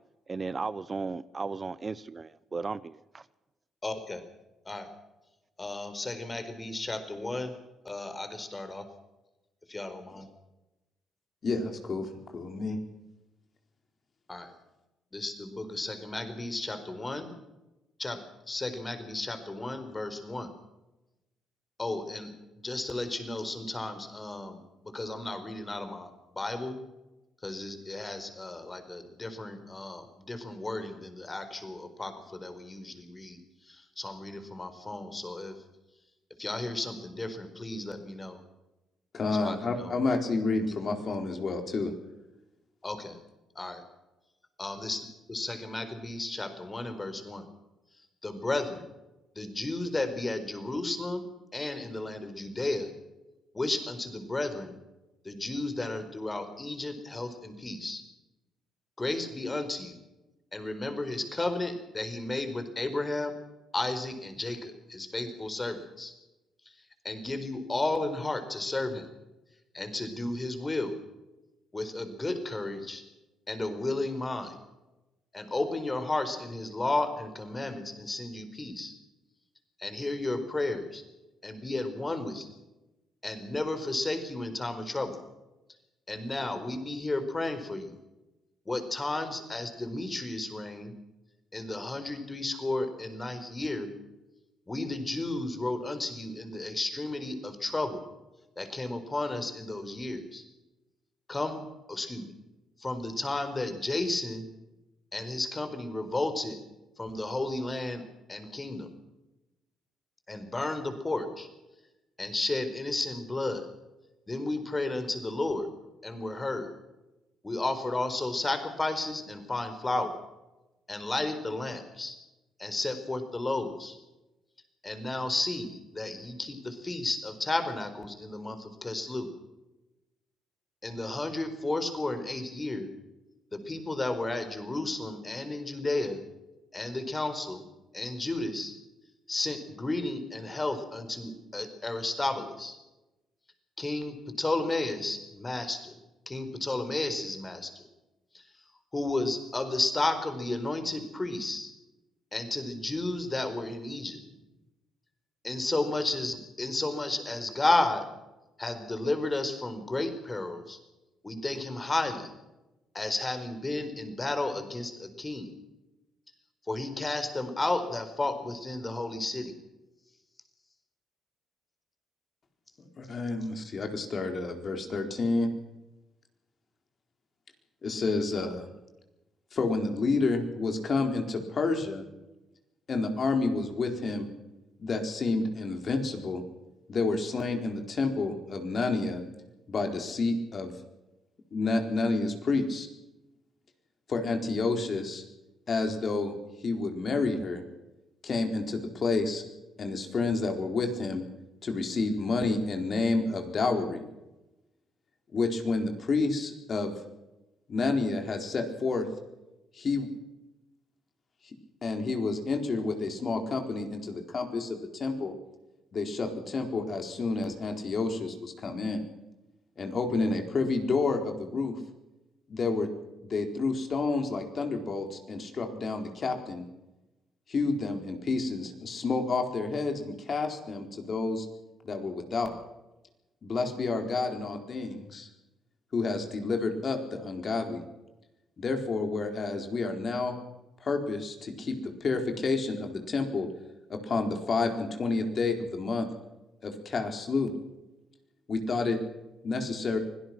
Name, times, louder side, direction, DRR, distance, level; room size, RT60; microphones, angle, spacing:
voice 1, 0.3-3.2, right 4 dB, 30° right, 17 dB, 0.7 m, -35 dB
voice 2, 3.8-4.2 4.7-4.9 5.6-7.5 7.8-8.9 9.7-10.3 14.3-14.5 15.1-17.3 18.0-18.2 18.5-20.5 21.8-22.3 22.6-26.1 26.3-26.8 27.4-33.4 33.6-35.6 36.4-38.4 39.4-40.0 42.8-43.2 43.5-43.8 44.6-47.4 48.2-48.8 49.3-51.3 51.5-52.9 53.5-54.7 55.2-58.0 59.0-60.0 60.5-63.4 63.7-66.1 66.7-66.8 67.0-69.1 69.7-70.9 71.7-73.0 73.5-74.6 75.3-78.9 79.8-81.0 81.4-82.5 83.2-85.2 86.1-87.9 88.7-90.9 91.5-93.9 94.7-98.0 98.6-100.4 101.3-101.6 101.9-102.3 102.8-104.5 105.1-106.6 107.0-108.0 108.3-108.9 110.3-111.5 112.2-113.7 114.3-115.7 116.0-116.7 117.4-120.2 120.9-122.2 122.6-124.0 124.8-129.3 130.8-132.9 133.5-136.2 136.7-137.6 137.9-138.7 139.3-142.8 143.8-146.0 146.3-147.7 148.3-148.5 148.9-151.7 152.3-154.2 155.4-158.1 158.6-160.8 161.2-162.3 162.9-165.5 166.7-169.5, left 2 dB, 20° left, 9 dB, 4.4 m, -33 dB
voice 3, 11.4-12.8 39.1-41.9 172.8-175.5 177.8-178.7 179.5-182.0 182.9-184.3 184.8-186.4 186.9-189.2 189.7-190.7 191.5-192.9 194.1-195.2 195.7-196.3 196.6-197.6 198.2-199.4 199.8-201.3 201.6-204.0 205.3-206.9 207.7-209.1 209.7-210.1 211.8-215.3 215.9-219.1 219.8-221.8 222.5-222.9 223.3-226.7 227.5-231.5 231.8-232.5 233.4-235.3 235.9-237.8 238.6-240.3 240.8-243.5 243.9-246.1 246.6-247.5 248.5-249.0 249.4-250.0, left 3 dB, 45° left, 4 dB, 4.3 m, -29 dB
25.0 x 17.5 x 6.2 m, 1.0 s
cardioid pair, 90°, 0 cm